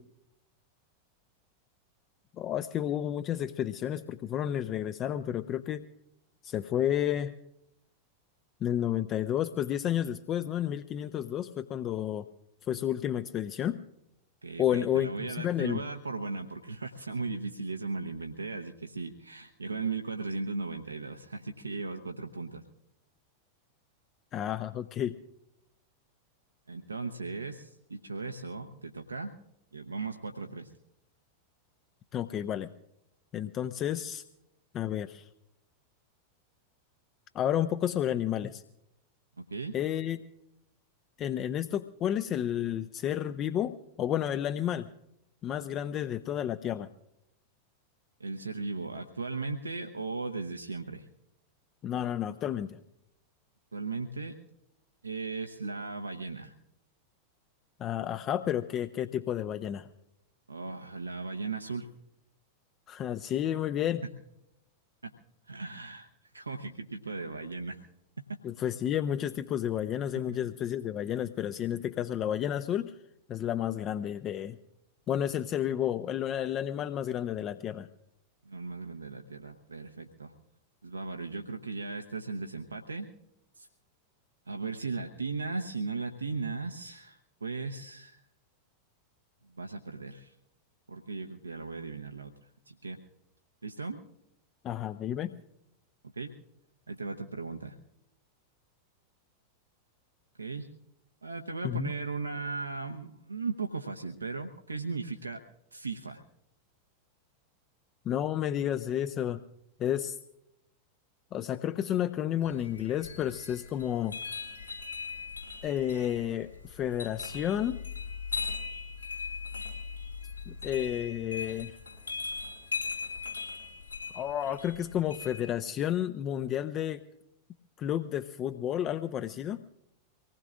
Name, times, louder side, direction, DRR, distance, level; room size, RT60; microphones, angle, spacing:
voice 1, 2.4-5.8 6.4-7.3 8.6-12.3 12.6-13.8 14.6-15.8 24.3-25.2 32.1-32.7 33.3-34.2 34.7-35.3 37.3-38.6 39.7-40.2 41.2-44.9 45.4-46.9 51.8-52.8 57.8-59.9 62.9-64.0 68.4-73.0 73.3-74.6 75.1-77.9 94.6-95.3 101.6-101.9 108.0-109.4 109.8-110.2 111.3-114.2 115.6-117.8 120.5-121.8 124.1-127.0 127.8-129.6, left 10 dB, 30° left, 12 dB, 0.6 m, -31 dB
voice 2, 14.4-22.6 26.7-29.3 29.7-30.7 39.4-39.7 48.2-51.1 53.7-54.3 55.0-56.5 60.5-61.9 65.0-65.1 65.5-66.1 66.3-67.8 68.3-68.4 78.4-80.3 80.8-83.1 83.5-83.7 84.5-88.2 89.6-90.3 90.9-92.3 92.7-93.0 93.6-94.0 96.1-96.3 96.9-97.8 100.4-100.7 101.2-105.4 105.7-106.2, right 3 dB, 80° right, 4 dB, 0.9 m, -37 dB
sound 1, 112.4-125.5, left 4 dB, 80° left, 7.8 m, -39 dB
25.0 x 19.0 x 2.5 m, 0.82 s
figure-of-eight pair, 90°, 0 cm